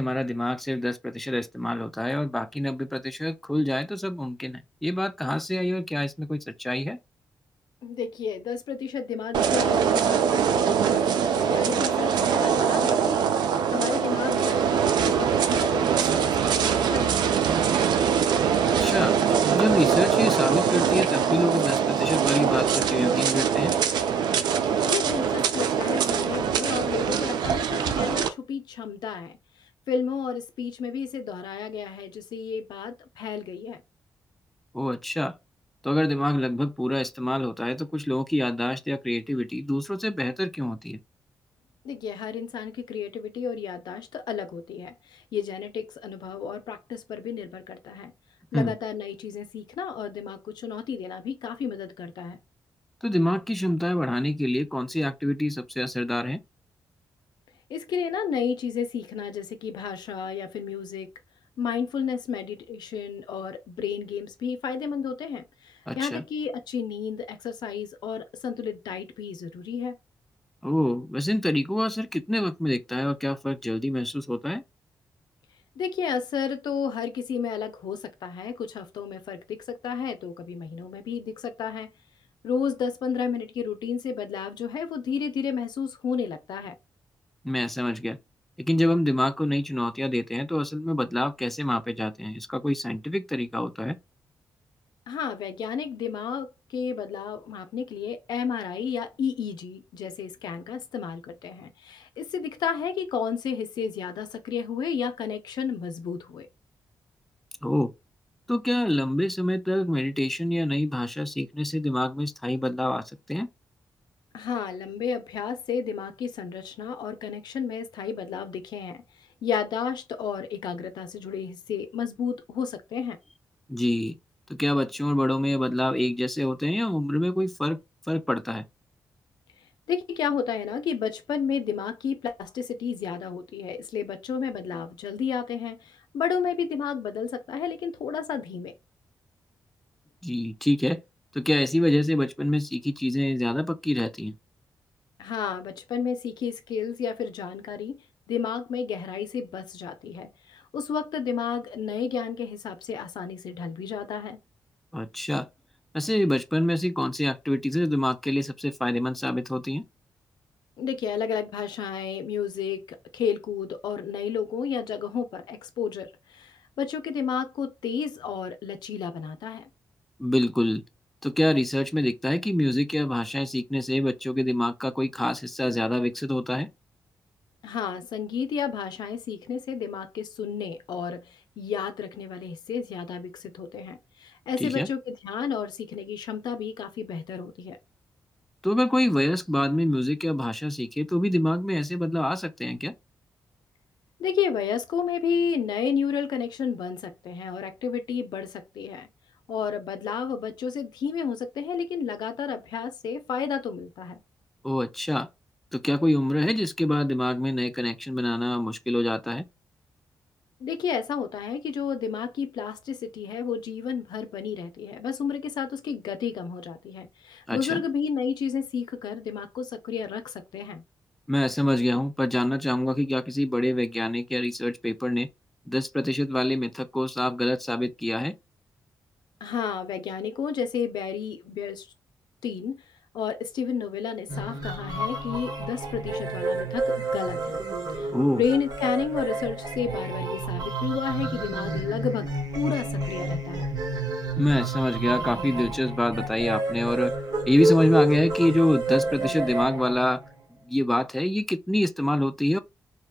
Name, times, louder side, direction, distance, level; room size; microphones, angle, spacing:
voice 1, 0.0-7.0 18.6-19.2 19.5-23.7 34.7-35.4 35.8-41.0 48.5-48.7 53.0-56.4 65.9-66.2 70.6-74.6 87.4-88.2 88.6-94.0 107.6-107.9 108.5-113.5 123.7-124.2 124.5-127.8 128.1-128.6 140.2-141.0 141.3-144.3 154.9-155.5 155.9-159.8 170.2-170.8 171.2-176.7 184.6-184.9 188.6-192.9 204.6-205.3 205.7-209.4 217.5-217.8 221.3-225.3 225.7-228.4 238.1-238.4 244.4-247.1 247.5-250.2 250.7-252.6, left 1 dB, ahead, 0.3 m, -26 dB
voice 2, 7.8-17.2 24.9-33.8 41.8-48.1 48.5-52.4 57.7-61.1 61.6-70.0 75.8-81.9 82.4-86.7 95.1-106.5 114.3-123.2 129.9-138.7 145.2-148.0 148.3-154.4 160.8-169.7 177.6-187.8 194.2-199.1 199.5-204.2 210.6-220.8 229.4-231.9 232.4-232.8 233.1-237.6 237.9-243.7, left 7 dB, 75° left, 0.4 m, -31 dB
sound 1, 9.3-28.3, right 7 dB, 80° right, 0.3 m, -23 dB
sound 2, 234.3-250.3, right 2 dB, 60° right, 0.9 m, -29 dB
2.7 x 2.1 x 2.2 m
supercardioid pair, 55°, 7 cm